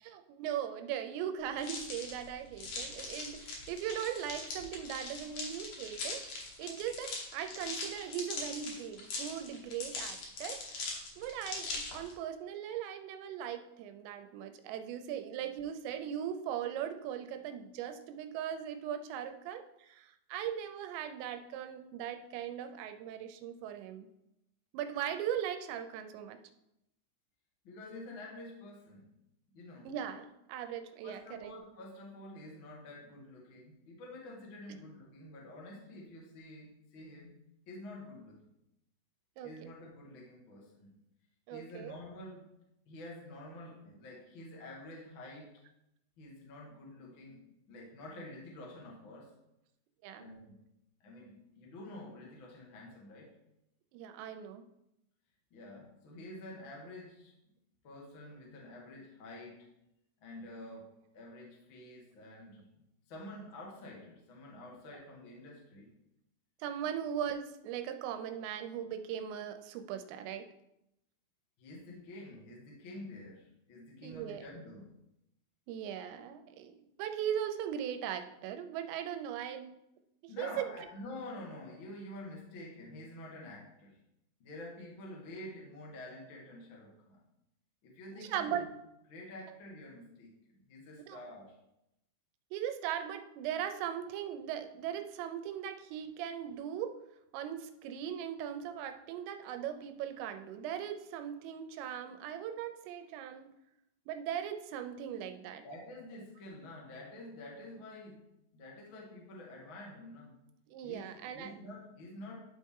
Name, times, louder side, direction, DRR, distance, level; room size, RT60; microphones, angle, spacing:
voice 1, 0.0-24.1 24.7-26.4 29.8-31.5 39.4-39.7 41.5-42.0 50.0-50.3 53.9-54.7 66.6-70.5 74.0-74.5 75.7-79.7 80.4-80.7 88.2-88.7 91.1-91.2 92.5-97.0 97.3-103.5 104.1-105.7 110.7-111.6, right 9 dB, 85° right, 8 dB, 2.8 m, -39 dB
sound 1, 1.6-12.1, left 3 dB, 60° left, 2.3 m, -41 dB
voice 2, 27.6-29.1 29.5-29.9 31.0-37.4 37.7-38.4 39.4-40.9 41.5-42.5 42.9-45.5 46.2-49.3 50.2-50.6 51.0-53.3 55.5-57.3 57.8-59.7 60.2-62.7 63.1-65.9 71.6-74.9 80.3-84.0 84.4-87.2 87.8-88.7 89.1-91.5 105.6-108.2 108.5-110.3 110.8-111.0 111.3-112.3, left 1 dB, 80° left, -2 dB, 1.1 m, -48 dB
11.0 x 4.2 x 3.6 m, 0.85 s
omnidirectional pair, 5.1 m